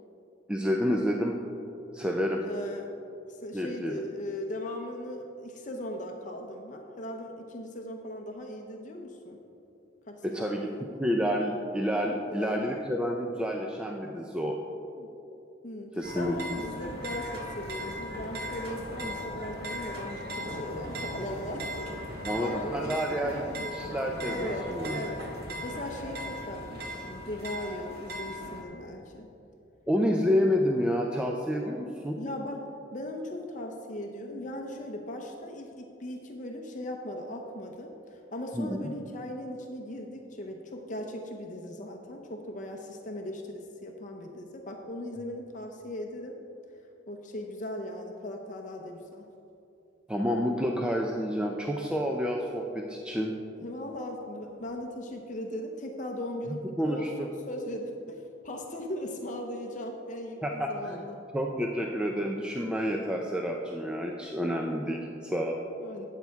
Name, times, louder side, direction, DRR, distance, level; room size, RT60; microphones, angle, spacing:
voice 1, 0.5-1.4 1.9-2.4 3.5-4.0 10.2-10.7 11.0-14.6 15.9-16.3 22.2-23.4 23.7-25.1 29.9-32.2 38.6-38.8 50.1-53.3 56.8-57.3 60.4-61.0 61.3-65.6, equal, 5° right, 0 dB, 0.4 m, -29 dB
voice 2, 2.4-2.9 3.3-9.4 10.1-11.1 12.3-12.8 15.0-15.1 15.6-23.7 24.2-29.3 32.1-32.6 32.9-46.4 47.1-49.3 53.6-61.2 61.6-61.7 65.8-66.1, left 1 dB, 40° left, 2 dB, 0.7 m, -38 dB
sound 1, 16.0-28.6, equal, 50° right, 1.1 m, -38 dB
12.0 x 8.3 x 3.5 m, 2.8 s
head